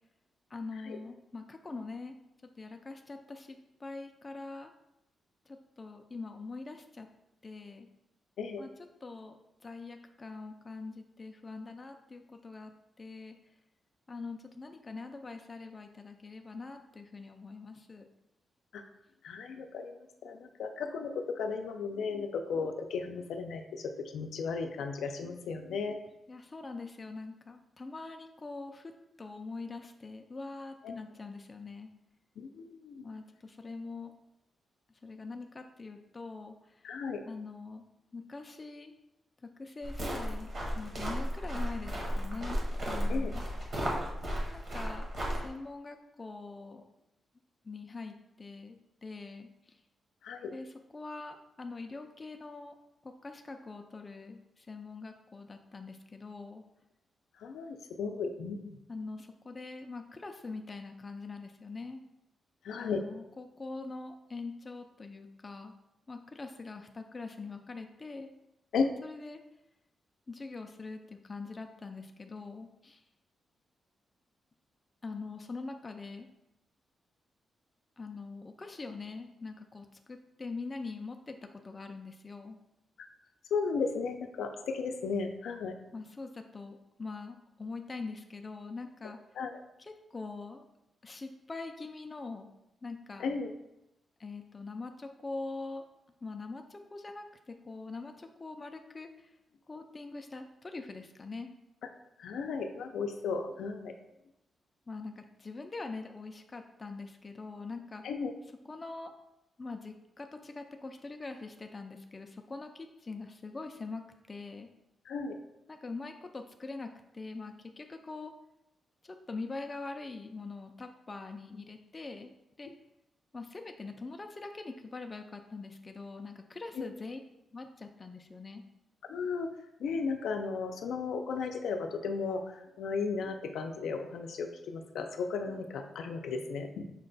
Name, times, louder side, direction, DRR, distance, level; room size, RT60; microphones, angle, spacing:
voice 1, 0.5-2.2 2.6-4.7 5.5-7.1 7.4-7.9 8.6-8.7 9.0-9.4 9.6-12.7 13.0-13.4 14.1-18.1 26.3-28.9 29.2-31.9 33.0-34.1 35.0-36.8 37.3-37.8 38.1-38.9 39.4-42.6 42.9-43.4 44.5-46.9 47.6-49.8 50.5-52.8 53.0-56.6 58.9-62.0 62.8-65.7 66.1-68.3 69.0-69.4 70.3-73.0 75.0-76.3 78.0-82.6 85.9-89.2 89.8-90.6 91.0-92.5 92.8-93.3 94.2-95.8 96.2-99.3 99.7-101.5 104.9-108.0 108.6-109.1 109.6-114.7 115.7-118.3 119.0-122.3 122.6-122.7 123.3-127.2 127.5-128.6, left 3 dB, 25° left, 5 dB, 0.3 m, -43 dB
voice 2, 19.2-26.0 30.8-30.9 32.4-33.1 36.8-37.2 43.1-43.3 50.2-50.5 57.4-58.8 62.6-63.0 68.7-68.8 83.5-85.8 89.4-89.6 93.2-93.5 102.2-103.9 108.0-108.3 115.1-115.4 126.8-126.9 129.1-129.5 129.8-136.9, left 5 dB, 90° left, 5 dB, 0.4 m, -35 dB
sound 1, 39.8-45.5, equal, 40° right, 1.0 m, -34 dB
5.6 x 2.2 x 3.9 m, 0.87 s
wide cardioid pair, 140°, 0 cm